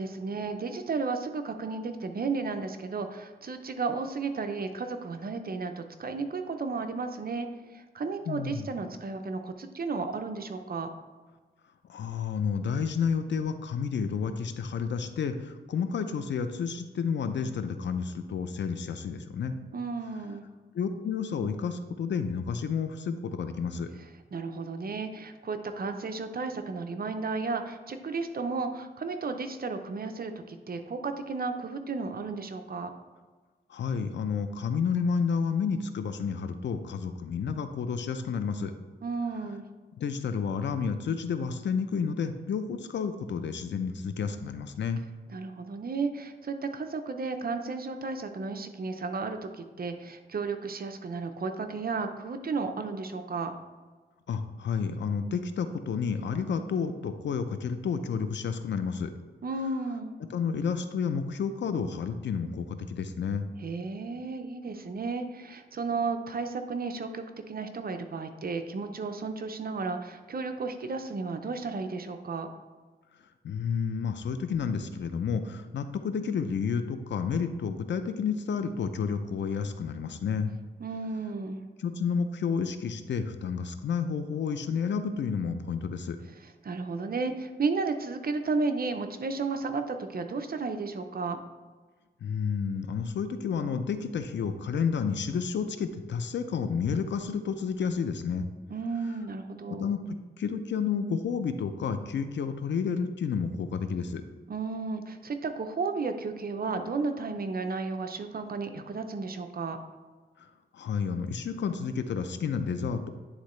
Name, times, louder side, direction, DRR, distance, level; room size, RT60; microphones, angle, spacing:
voice 1, 0.0-10.9 19.7-20.4 24.3-32.9 39.0-39.6 45.3-53.5 59.4-60.1 63.6-72.5 80.8-81.6 86.6-91.4 98.7-99.9 104.5-109.8, right 4 dB, 55° right, 7 dB, 0.6 m, -33 dB
voice 2, 8.3-8.7 11.9-19.5 20.7-23.9 33.7-38.7 40.0-45.0 54.3-59.1 60.3-63.5 73.4-80.5 81.8-86.2 92.2-98.5 99.7-104.2 110.4-110.5 110.7-113.1, left 6 dB, 85° left, 9 dB, 0.5 m, -30 dB
9.8 x 3.7 x 3.2 m, 1.4 s
cardioid pair, 75°, 18 cm